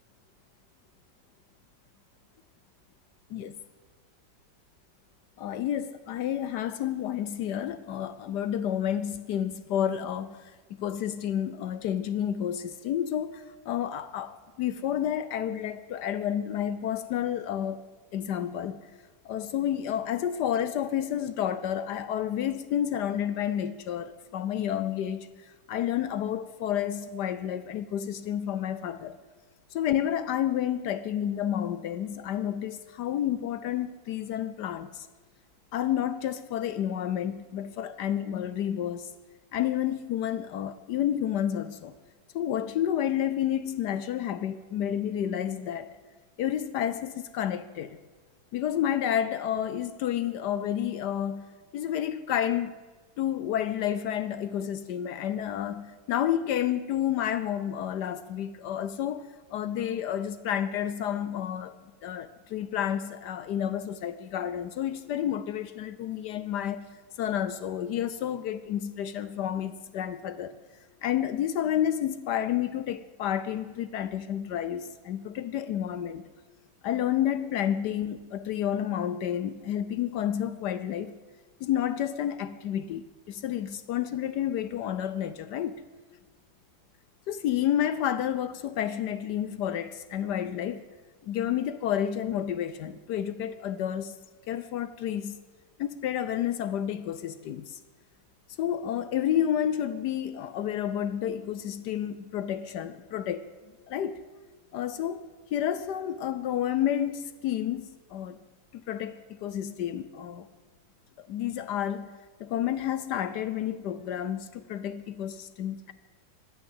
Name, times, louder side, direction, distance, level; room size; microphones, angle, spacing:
voice 1, 5.4-10.5 10.8-17.8 18.1-18.8 19.2-29.2 29.7-35.1 35.7-39.1 39.5-41.9 42.3-45.9 46.4-48.0 48.5-51.4 51.7-52.7 53.2-61.7 62.0-66.9 67.2-70.5 71.0-76.2 76.8-81.2 81.6-85.8 87.3-90.8 91.2-94.1 94.5-95.4 95.8-97.8 98.6-103.4 103.9-104.2 104.7-105.2 105.5-108.4 108.7-110.5 111.2-112.1 112.4-115.9, left 10 dB, 70° left, 1.1 m, -30 dB
15.5 x 10.5 x 7.9 m
omnidirectional pair, 2.1 m